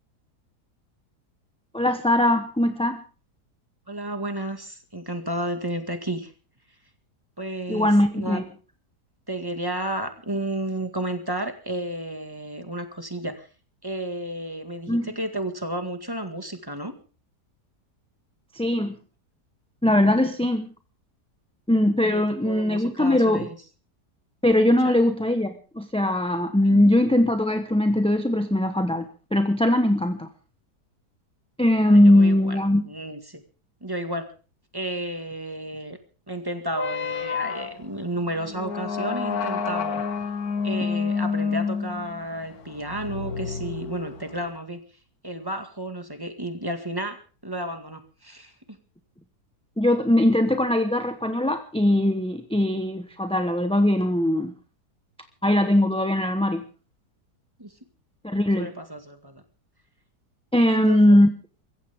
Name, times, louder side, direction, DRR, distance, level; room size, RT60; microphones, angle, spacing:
voice 1, 1.7-3.0 7.7-8.4 14.9-15.1 18.5-18.9 19.8-20.7 21.7-23.5 24.4-29.1 29.3-30.3 31.6-32.8 49.8-54.5 55.4-56.6 58.2-58.7 60.5-61.3, left 1 dB, 5° left, 6 dB, 0.9 m, -20 dB
voice 2, 3.9-6.3 7.4-8.4 9.3-13.5 13.8-17.0 22.1-23.6 24.8-24.9 26.7-27.0 31.8-33.4 33.8-34.3 34.7-36.0 36.3-40.0 40.6-44.8 45.2-48.8 57.6-57.7 58.6-59.4 60.6-61.2, right 1 dB, 15° right, 7 dB, 1.9 m, -32 dB
sound 1, 36.7-44.5, left 6 dB, 65° left, 1.7 m, -29 dB
23.5 x 15.0 x 3.7 m, 0.37 s
omnidirectional pair, 1.8 m